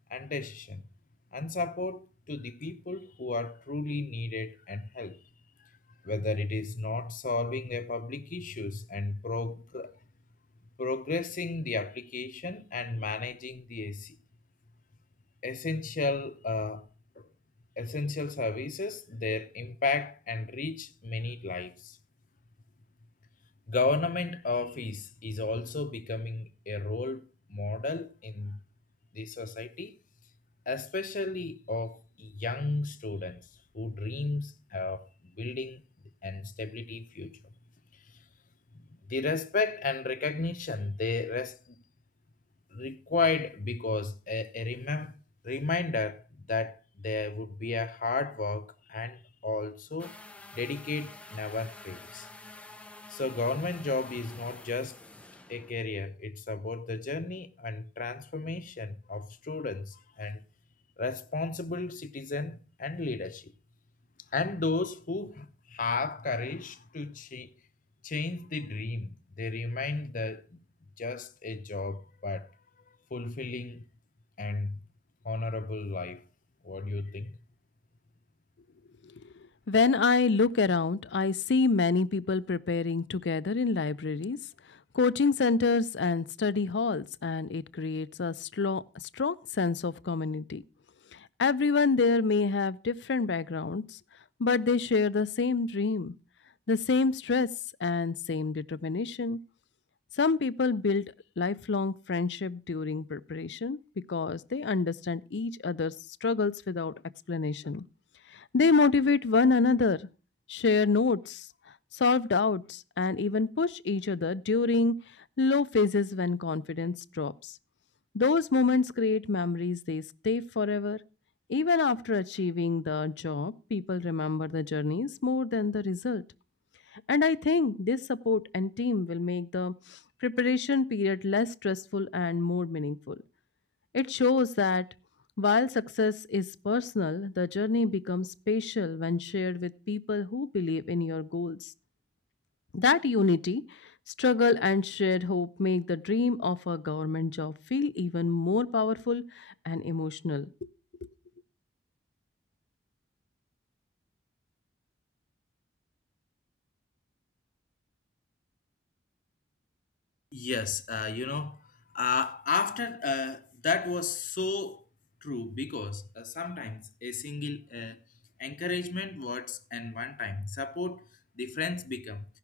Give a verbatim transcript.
and decision and support to the people who are truly needed and help, whether it is not solving the public issues and prog- progressing the application and managing the es- essential uh, essential services, their impact and reach many lives. Government office is also becoming a role model in the society, especially of young students who dreams of building and stability future. The respect and recognition they res- required because a, a remem- reminder that there would be a hard work and also dedicate never fails. So government job is not just a career, it's about the journey and transformation of students and responsible citizen and leadership. And those who have courage to cha- change the dream, they remain the just a job but fulfilling and honorable life. What do you think? When I look around, I see many people preparing together in libraries, coaching centers, and study halls, and it creates a slo- strong sense of community. Everyone there may have different backgrounds, but they share the same dream, the same stress, and same determination. Some people build lifelong friendship during preparation because they understand each other's struggles without explanation. They motivate one another, share notes, solve doubts, and even push each other during low phases when confidence drops. Those moments create memories they stay forever. Even after achieving the job, people remember the journeys more than the result. And I think this support and team will make the preparation period less stressful and more meaningful. It shows that while success is personal, the journey becomes special when shared with people who believe in your goals. That unity, struggle, and shared hope make the dream of a government job feel even more powerful and emotional. Yes, uh, you know, uh, after uh, that was so true because uh, sometimes a single uh, encouragement words and one time support the friends become.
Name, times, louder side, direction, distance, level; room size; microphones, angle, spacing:
voice 1, 0.1-0.9 1.3-5.2 6.0-9.9 10.8-14.2 15.4-16.8 17.2-17.3 17.8-22.0 23.7-28.6 29.1-29.9 30.7-33.4 33.7-35.8 36.2-37.3 38.8-41.8 42.7-45.2 45.4-50.1 50.5-52.3 53.1-55.0 55.5-60.4 61.0-63.5 64.3-67.5 68.0-70.6 71.0-72.5 73.1-73.8 74.4-74.8 75.2-76.2 76.6-77.4 160.3-161.6 161.9-164.8 165.2-168.0 168.4-171.1 171.3-172.3, left 3 dB, 50° left, 0.8 m, -33 dB
sound 1, 50.0-55.7, left 2 dB, 5° left, 0.5 m, -49 dB
voice 2, 79.7-84.4 84.9-90.6 91.1-94.0 94.4-96.1 96.7-97.5 97.8-99.4 100.2-101.0 101.4-103.8 104.1-105.9 106.2-107.0 107.3-107.8 108.3-110.1 110.5-111.5 111.9-114.9 115.4-117.6 118.1-121.0 121.5-126.2 127.1-133.2 133.9-134.9 135.4-141.7 142.7-143.9 144.2-150.7 151.0-151.1, left 4 dB, 85° left, 0.5 m, -27 dB
16.0 x 5.9 x 6.0 m
head